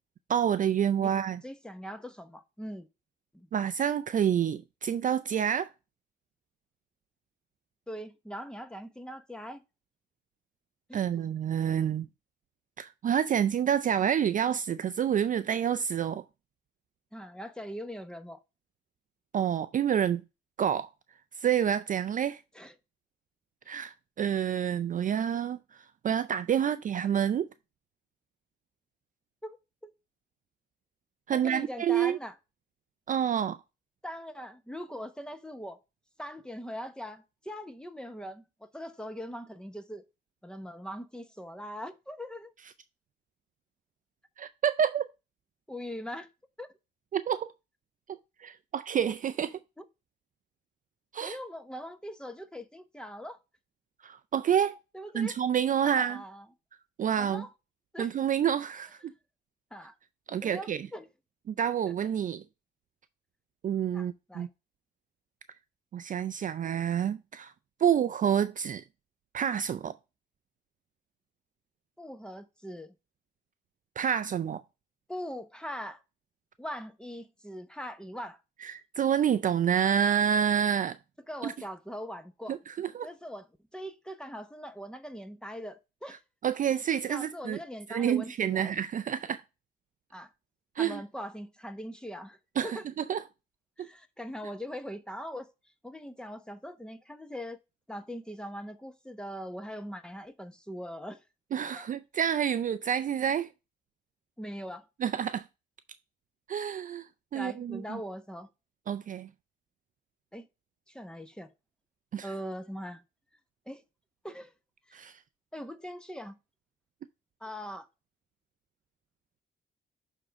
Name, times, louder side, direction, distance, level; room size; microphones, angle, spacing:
voice 1, 0.3-1.4 3.5-5.7 10.9-12.1 12.8-16.2 19.3-20.2 20.6-20.9 21.4-22.4 23.7-27.5 31.3-32.2 33.1-33.6 44.4-45.1 47.1-47.5 48.4-49.6 51.1-51.4 54.0-54.8 55.1-56.2 57.0-57.4 58.0-59.1 60.3-60.9 61.5-62.4 63.6-64.5 65.9-67.5 67.8-68.8 69.3-69.9 74.0-74.6 78.6-81.0 81.4-81.5 82.5-83.1 86.4-87.6 87.9-89.4 90.8-91.0 92.6-92.8 93.1-93.2 93.8-93.9 101.5-103.5 105.0-105.4 106.5-108.0 108.9-109.3 112.1-112.3 114.9-115.1, right 9 dB, 40° right, 0.4 m, -28 dB
voice 2, 1.4-2.9 3.3-3.5 7.9-9.6 10.9-11.0 17.1-18.4 22.5-22.7 29.4-29.6 29.8-29.9 31.3-32.3 34.0-35.8 36.2-40.0 40.4-42.5 45.7-46.3 46.6-46.7 49.8-49.9 51.2-53.4 54.9-55.4 55.8-56.4 57.2-57.5 57.9-58.1 59.7-59.9 60.4-61.1 63.9-64.5 72.0-72.9 75.1-76.0 76.6-78.4 81.3-82.6 83.0-83.5 83.7-86.2 87.1-88.7 90.1-90.3 90.8-92.4 92.6-92.8 93.8-95.5 95.8-97.6 97.9-101.2 101.7-101.9 104.4-104.9 107.3-108.5 110.3-110.4 110.9-111.5 112.2-113.0 113.7-113.8 114.2-114.5 114.9-115.0 115.5-116.4 117.4-117.9, equal, 5° left, 0.9 m, -41 dB
6.6 x 3.7 x 5.1 m
cardioid pair, 90°, 20 cm